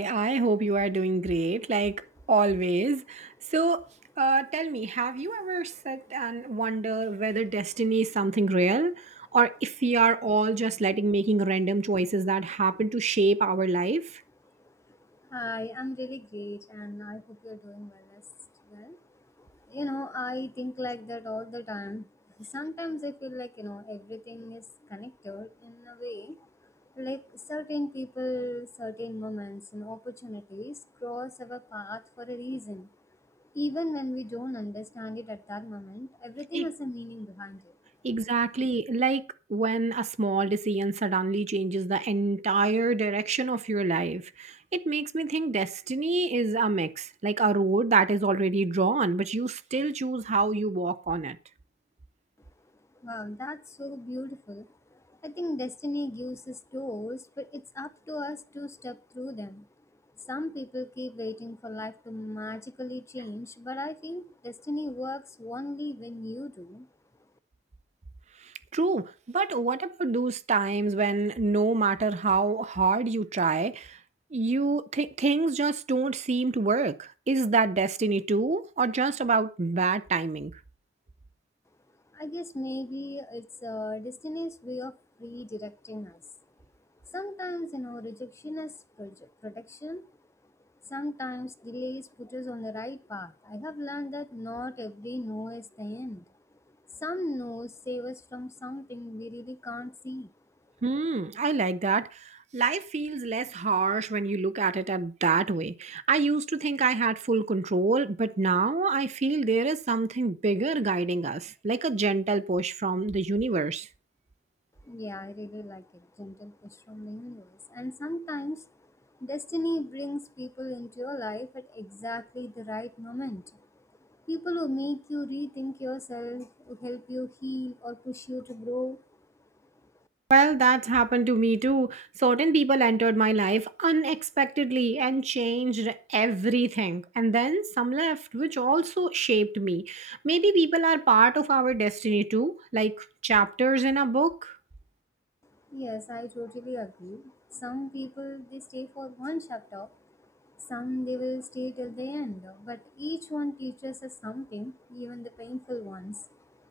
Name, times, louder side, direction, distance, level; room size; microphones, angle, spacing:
voice 1, 0.0-2.0 2.3-3.8 4.2-14.2 36.5-36.7 38.0-39.2 39.5-51.4 68.7-74.0 74.3-80.5 100.8-113.9 130.3-144.6, right 4 dB, 40° right, 0.5 m, -26 dB
voice 2, 14.6-15.0 15.2-18.2 18.6-19.0 19.4-22.1 22.4-32.9 33.5-37.7 53.0-59.7 60.2-66.9 82.1-84.9 85.2-86.2 87.1-90.0 90.9-96.2 96.9-100.3 114.8-118.7 119.2-123.6 124.0-129.0 145.7-149.9 150.5-156.7, left 1 dB, 15° left, 0.6 m, -36 dB
10.5 x 8.3 x 5.6 m
head